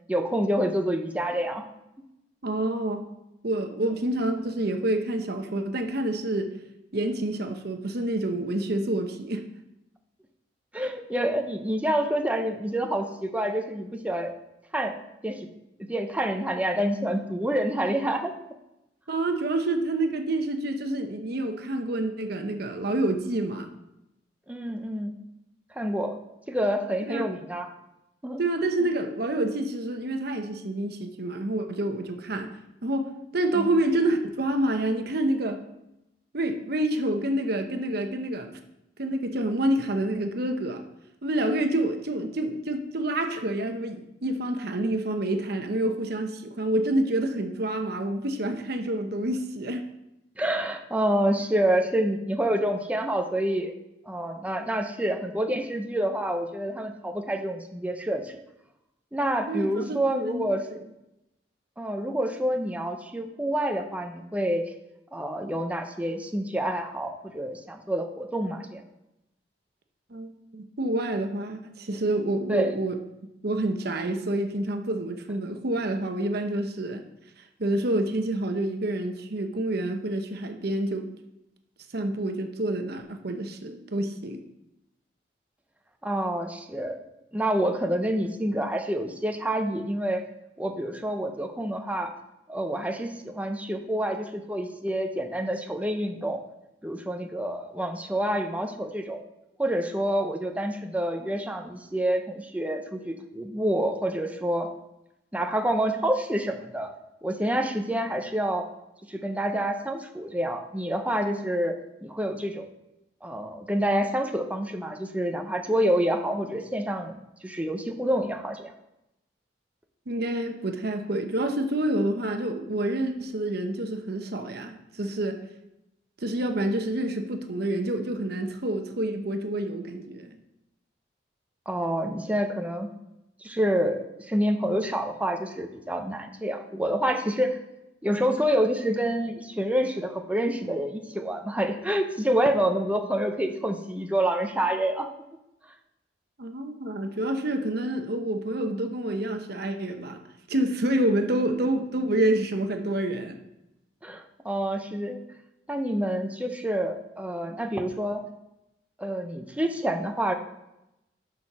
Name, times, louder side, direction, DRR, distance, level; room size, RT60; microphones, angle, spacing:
voice 1, 0.1-1.6 10.7-14.3 14.7-14.9 15.2-15.5 15.9-18.3 24.5-25.1 25.8-26.2 26.5-27.7 28.2-28.4 33.5-33.7 50.4-53.7 54.1-58.4 59.1-60.6 61.8-64.6 65.1-68.8 72.5-72.7 86.0-87.0 87.3-90.2 90.6-92.1 92.5-96.4 96.8-99.2 99.6-104.7 105.3-106.9 107.2-108.6 109.1-112.7 113.2-117.2 117.4-118.7 131.7-132.9 133.4-137.6 138.0-145.1 151.4-151.5 154.0-155.2 155.7-158.2 159.0-160.3, right 1 dB, 10° right, 4 dB, 0.8 m, -27 dB
voice 2, 2.4-3.1 3.4-6.5 6.9-9.5 19.1-23.7 27.1-27.2 28.4-32.5 32.8-35.6 36.3-38.6 39.0-40.8 41.2-49.9 59.5-60.5 70.1-73.0 73.4-77.0 77.6-81.1 81.9-84.4 120.1-125.4 126.2-130.4 146.4-150.2 150.5-153.4, right 1 dB, 65° right, 6 dB, 0.9 m, -28 dB
7.0 x 6.4 x 5.9 m, 0.87 s
head